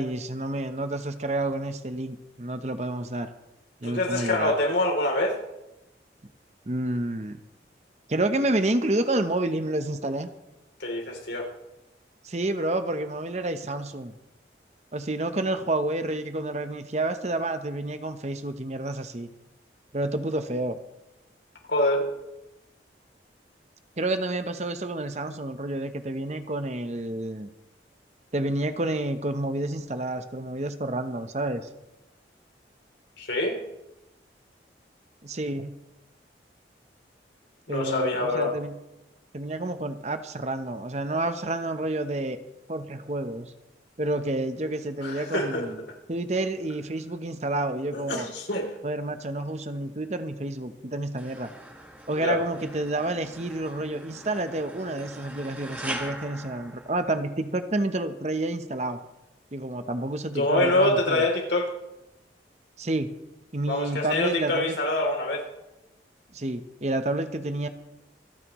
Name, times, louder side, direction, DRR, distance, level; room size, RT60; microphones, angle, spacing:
voice 1, 0.0-3.3 3.8-4.5 6.7-7.4 8.1-10.3 12.2-14.1 14.9-19.3 19.9-20.8 24.0-27.5 28.3-31.7 35.2-35.7 37.7-38.7 39.3-42.4 42.7-43.5 44.0-45.8 46.1-48.3 48.8-51.5 52.1-59.0 59.5-61.2 62.8-63.1 63.5-64.8 66.3-67.7, right 2 dB, 40° right, 9 dB, 0.9 m, -29 dB
voice 2, 3.8-5.4 10.8-11.5 21.7-22.1 33.2-33.6 37.7-38.5 45.0-45.7 47.9-48.8 52.2-52.4 60.3-61.7 63.7-65.4, left 1 dB, 75° left, 1 dB, 3.2 m, -25 dB
sound 1, 51.2-57.5, right 1 dB, 10° right, 1.6 m, -41 dB
26.5 x 9.8 x 3.1 m, 0.93 s
head